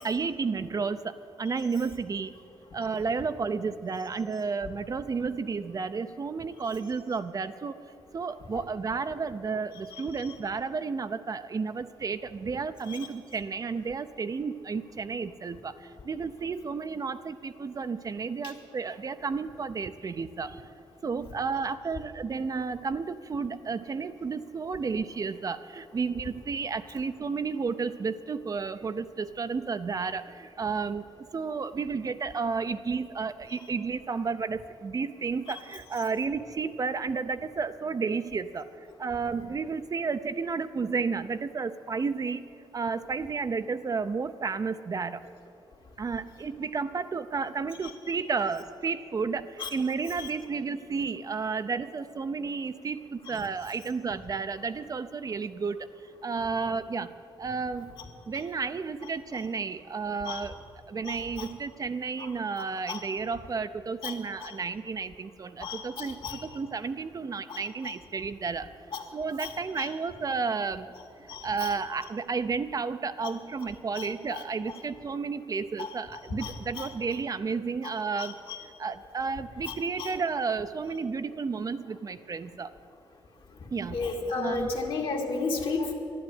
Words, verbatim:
I I T Madras, Anna University, uh, Loyola College is there, and uh, Madras University is there. There are so many colleges up there. So, so wh- wherever the, the students, wherever in our co- in our state, they are coming to Chennai and they are studying in Chennai itself. We will see so many north side peoples in Chennai. They are sp- they are coming for their studies. So uh, after then uh, coming to food, uh, Chennai food is so delicious. Uh, we will see actually so many hotels, best of, uh, hotels, restaurants are there. Um, so we will get uh, idlis, uh, i- idli, sambar, vada, these things uh, really cheaper and that is uh, so delicious. Um, we will see uh, Chettinad cuisine, uh, that is uh, spicy, uh, spicy and it is uh, more famous there. Uh, if we compare to co- coming to street uh, street food in Marina Beach, we will see uh, there is uh, so many street foods uh, items are there. That is also really good. Uh, yeah. Uh, when I visited Chennai, uh, when I visited Chennai in, uh, in the year of uh, two thousand nineteen, I think so, uh, two thousand, twenty seventeen to nineteen, I studied there. So that time I was. Uh, uh, I I went out out from my college. I visited so many places. Uh, th- that was really amazing. Uh, uh, uh, we created uh, so many beautiful moments with my friends. Uh, yeah. Yes, uh, Chennai has many street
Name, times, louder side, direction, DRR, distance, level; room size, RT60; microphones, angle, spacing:
voice 1, 0.0-2.3 2.7-7.8 8.1-20.7 21.0-31.0 31.3-42.4 42.7-45.2 46.0-55.9 56.2-57.1 57.4-57.9 58.3-60.6 60.9-68.7 69.1-70.9 71.2-78.4 78.8-82.7 83.7-84.0 84.3-84.7, right 5 dB, 40° right, 11 dB, 0.5 m, -32 dB
voice 2, 9.9-10.3 12.9-13.1 18.4-18.5 35.5-35.6 47.8-47.9 49.6-49.7 50.2-50.3 53.3-53.4 58.0-58.1 58.3-58.4 60.2-60.5 61.0-61.5 62.2-63.0 64.0-64.6 65.6-66.5 67.5-67.9 68.9-69.0 69.4-69.9 71.3-71.8 73.2-73.3 73.9-74.8 75.8-76.9 77.8-77.9 78.2-78.6 79.6-80.2 83.6-85.9, left 4 dB, 65° left, 1 dB, 2.2 m, -35 dB
11.5 x 11.0 x 9.5 m, 2.8 s
cardioid pair, 95°, 9 cm